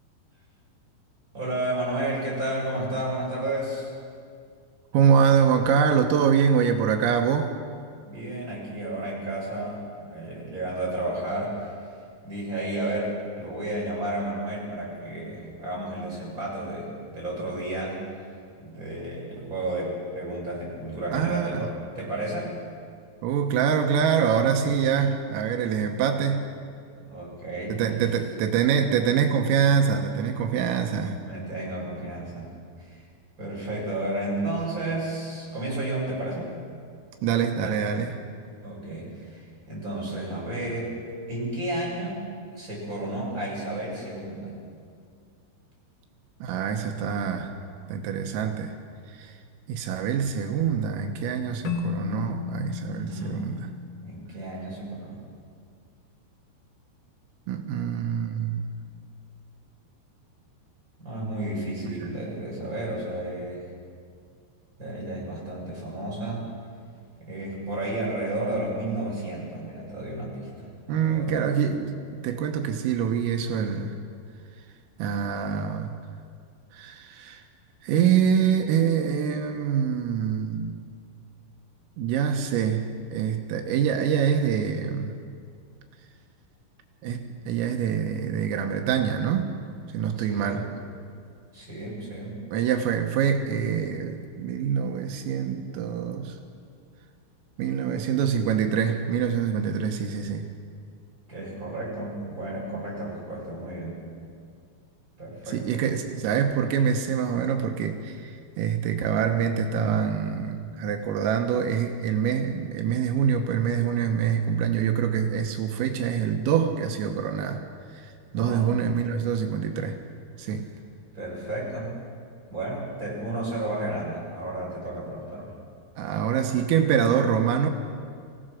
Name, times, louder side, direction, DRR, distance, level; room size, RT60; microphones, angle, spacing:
voice 1, 1.3-3.9 8.1-11.7 12.2-18.0 18.6-22.6 26.9-28.0 31.2-32.5 32.8-33.0 33.4-36.6 38.6-41.0 41.3-42.2 42.5-44.5 52.9-53.5 54.0-55.2 61.0-63.6 64.8-66.5 67.2-71.4 90.2-90.7 91.5-92.4 101.3-104.0 105.2-105.7 118.3-118.7 121.1-121.9 122.5-125.5, right 1 dB, 15° right, -5 dB, 7.0 m, -32 dB
voice 2, 4.9-7.5 21.1-21.7 23.2-26.5 27.7-31.2 37.2-38.2 46.4-47.5 47.9-48.7 49.1-49.4 49.7-53.7 57.5-58.7 70.9-74.0 75.0-76.0 76.7-77.4 77.8-80.8 82.0-85.1 87.0-89.6 89.9-90.7 92.5-96.4 97.6-100.5 105.5-117.6 117.9-120.0 120.4-120.7 126.0-127.7, right 7 dB, 85° right, 4 dB, 3.6 m, -25 dB
Keyboard (musical), 51.7-54.9, left 6 dB, 80° left, 3.9 m, -34 dB
27.0 x 16.5 x 6.4 m, 2.2 s
omnidirectional pair, 6.0 m